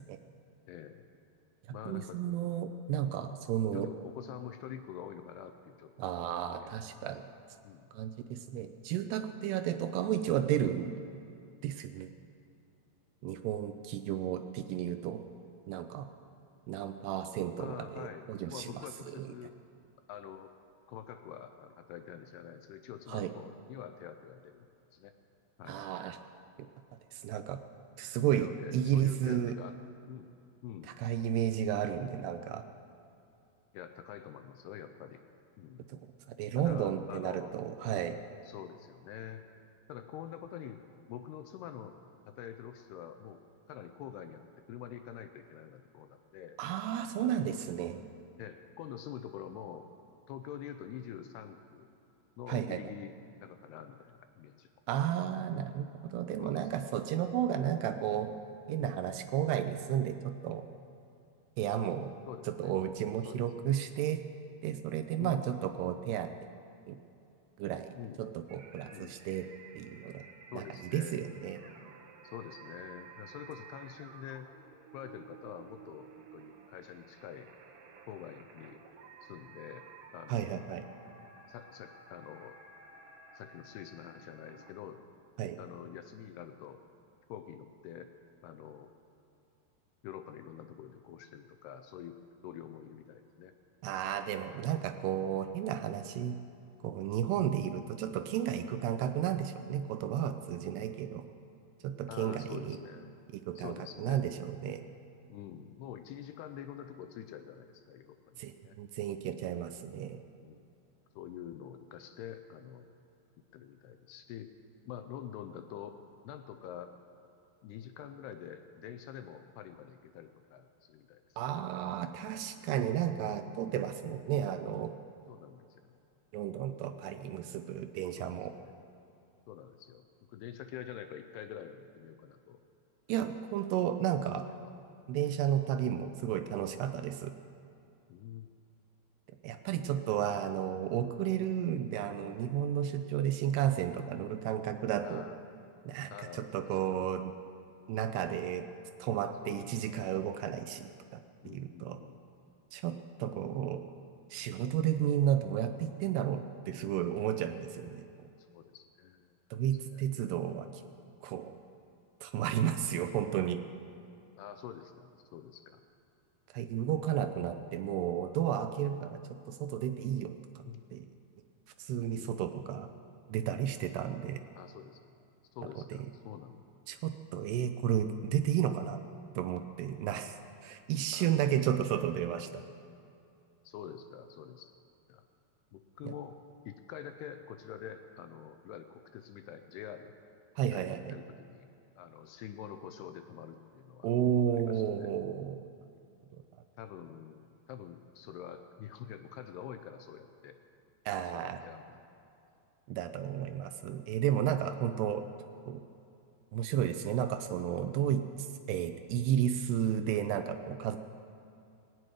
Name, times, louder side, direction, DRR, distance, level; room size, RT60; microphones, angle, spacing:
voice 1, 0.7-1.1 1.7-2.2 3.7-6.2 6.5-6.7 7.6-7.9 17.6-19.5 20.1-20.5 20.9-25.1 25.6-25.8 28.4-29.8 30.1-30.3 30.6-30.9 33.7-35.2 35.6-35.8 36.6-37.5 38.4-39.4 39.9-40.8 41.1-42.0 42.3-43.4 43.7-44.4 44.7-46.6 47.2-47.6 48.4-49.9 50.3-51.9 52.4-54.7 56.4-56.7 58.8-59.0 62.3-62.7 63.2-63.8 65.2-65.4 67.9-68.2 68.9-69.2 70.5-71.2 72.2-74.5 74.9-77.5 78.1-78.8 79.2-79.9 80.1-80.6 81.5-82.6 83.3-85.0 85.6-86.8 87.3-88.1 88.4-88.9 90.0-92.2 92.4-93.5 102.1-103.1 103.6-104.3 105.3-108.8 110.4-110.6 111.2-112.9 113.5-114.5 114.9-116.0 116.2-116.9 117.6-121.4 125.3-126.0 128.2-128.7 129.5-130.0 130.3-132.6 133.8-134.0 134.6-134.7 138.1-138.5 139.8-140.0 145.0-145.4 146.1-146.9 149.4-149.8 151.4-152.2 158.5-160.0 164.4-165.8 168.9-169.1 170.7-170.8 172.1-172.8 174.6-175.0 175.5-176.6 181.1-181.4 183.6-184.7 185.1-185.2 185.7-186.4 186.7-190.1 190.7-191.7 192.0-194.1 194.5-195.1 196.8-200.6 201.1-202.0, left 10 dB, 80° left, 8 dB, 2.5 m, -46 dB
voice 2, 1.9-3.9 6.0-7.2 7.9-11.0 11.6-12.1 13.2-15.2 15.7-16.1 16.7-18.7 19.1-19.3 23.1-23.3 25.7-26.2 26.6-26.7 27.1-27.6 28.0-29.6 31.0-32.6 35.9-36.1 36.4-38.2 46.6-48.0 52.5-52.8 54.9-58.3 58.7-60.6 61.6-62.1 62.5-64.2 64.6-66.3 66.9-67.0 67.6-69.5 69.8-70.2 70.5-70.7 70.9-71.6 80.3-80.8 85.4-85.6 93.8-96.4 96.8-101.2 101.8-102.8 103.3-104.8 108.4-110.2 121.4-124.9 126.3-128.5 133.1-134.5 135.1-137.3 139.4-145.2 145.9-147.3 147.9-148.7 149.0-150.9 151.5-152.0 152.7-153.8 154.3-158.1 159.5-160.7 161.2-161.6 162.2-163.6 166.5-169.2 169.5-170.4 170.9-171.1 171.8-172.9 173.3-174.4 176.9-179.0 179.4-182.6 186.0-186.1 190.6-191.2 194.0-195.6 201.1-201.6 202.9-205.2 205.7-205.8 206.5-211.0, right 10 dB, 80° right, 9 dB, 2.5 m, -33 dB
sound 1, 68.5-84.7, right 5 dB, 65° right, 2.3 m, -54 dB
19.5 x 7.7 x 9.1 m, 2.6 s
omnidirectional pair, 5.0 m